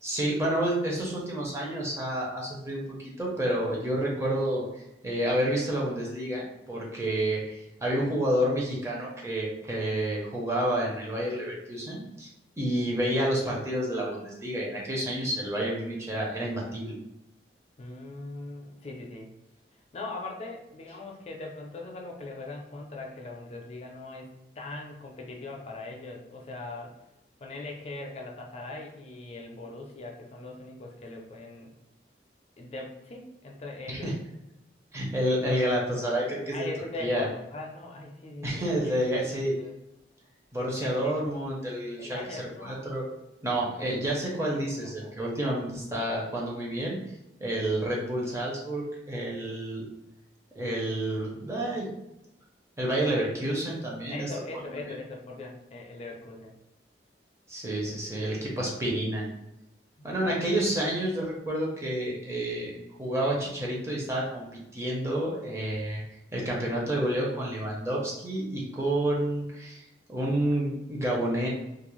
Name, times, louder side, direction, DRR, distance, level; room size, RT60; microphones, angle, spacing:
voice 1, 0.0-4.6 5.0-12.3 12.6-17.0 33.9-34.1 34.9-36.7 37.0-37.3 38.4-39.5 40.5-43.0 43.4-47.0 47.4-49.9 50.5-51.9 52.8-54.3 54.8-54.9 57.5-59.3 60.0-64.4 64.7-66.0 66.3-71.5, right 1 dB, 15° right, -4 dB, 0.6 m, -29 dB
voice 2, 17.8-19.3 19.9-27.0 27.4-31.7 32.6-34.2 36.5-39.7 40.8-41.2 42.0-42.9 44.6-44.7 45.0-45.1 54.1-56.5 58.4-58.8 60.0-60.1, left 2 dB, 35° left, 0 dB, 0.5 m, -40 dB
2.4 x 2.0 x 3.0 m, 0.91 s
head